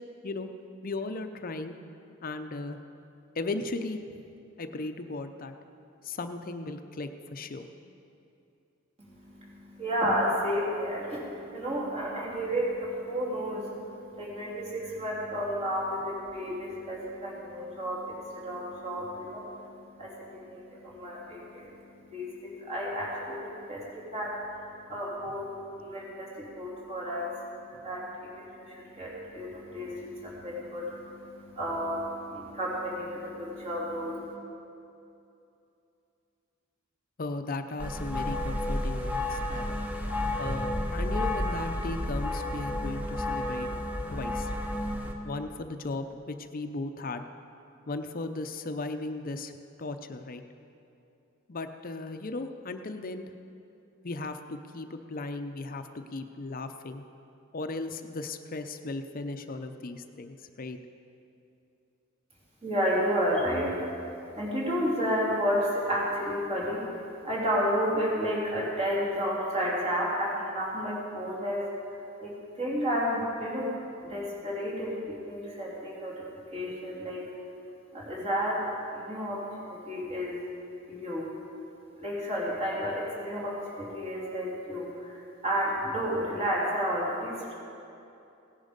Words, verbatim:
you know, we all are trying, and uh, eventually, I pray to God that something will click for sure. Yeah, same here. You know, uh, and even who knows, like twenty-six month or now we will be discussing the new job instead of job, you know, as in in, um, uh, in, in these things. I actually requested that uh, both manifesting both for us that even you should get, you know, placed in some very good uh, company with a good job role. Uh, that are some very comforting words there. Uh, and you know, when that day comes, we are going to celebrate twice. One for the job which we both had, one for the surviving this torture, right? But uh, you know, until then, we have to keep applying, we have to keep laughing, or else the stress will finish all of these things, right? Yeah, you are right. And you know that what's actually funny? I downloaded like a ten job sites app and now my phone has like think I'm you know desperate and keeping sending notification like uh, that new opportunity is you. Like sorry, that uh, it's new opportunity is like you. And no, relax, I already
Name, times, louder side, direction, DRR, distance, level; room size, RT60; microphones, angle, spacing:
voice 1, 0.8-1.8 2.2-2.8 3.4-4.0 4.6-5.5 6.0-7.7 37.2-39.8 40.4-43.7 44.1-44.5 45.2-47.3 47.9-50.4 51.5-53.3 54.0-57.0 57.5-60.8, left 2 dB, 45° left, 7 dB, 0.6 m, -36 dB
voice 2, 9.0-34.3 62.6-63.8 64.3-66.9 67.2-71.7 72.2-73.8 74.0-76.2 76.5-77.3 77.9-80.4 80.9-81.3 82.0-87.5, equal, 30° right, -5 dB, 3.1 m, -32 dB
sound 1, 37.8-45.1, left 1 dB, 10° right, 1.0 m, -31 dB
17.0 x 10.5 x 5.2 m, 2.7 s
head